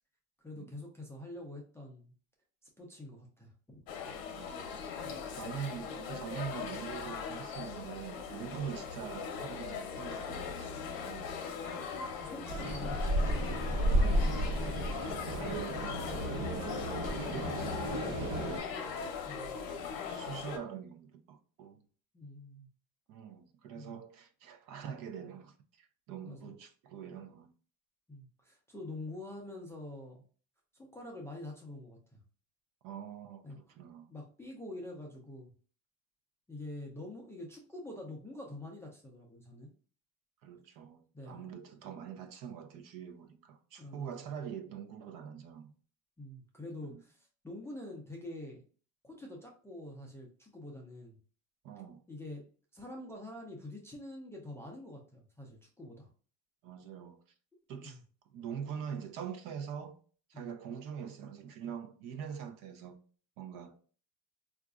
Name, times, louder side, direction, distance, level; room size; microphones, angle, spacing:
voice 1, 0.4-2.1 2.8-3.8 5.0-5.2 12.2-13.3 19.3-19.9 22.1-22.7 23.7-24.0 26.2-26.5 28.1-30.2 30.8-32.2 33.4-33.6 34.1-35.5 36.5-39.7 41.1-41.5 43.8-44.3 46.2-48.6 49.0-51.2 52.1-52.4 52.7-56.1 57.8-58.0 60.3-60.5, left 1 dB, 5° left, 0.4 m, -46 dB
sound 1, 3.9-20.6, left 6 dB, 60° left, 0.8 m, -40 dB
voice 2, 4.1-4.6 5.4-11.3 13.9-18.6 19.7-21.8 23.1-27.5 32.8-34.1 40.4-45.6 46.8-47.0 51.6-52.0 56.6-57.2 57.7-58.0 58.3-59.9 60.3-63.0 63.4-63.8, right 7 dB, 55° right, 0.6 m, -44 dB
sound 2, 12.5-18.6, right 1 dB, 85° right, 1.1 m, -32 dB
3.7 x 2.4 x 2.3 m
cardioid pair, 145°, 40 cm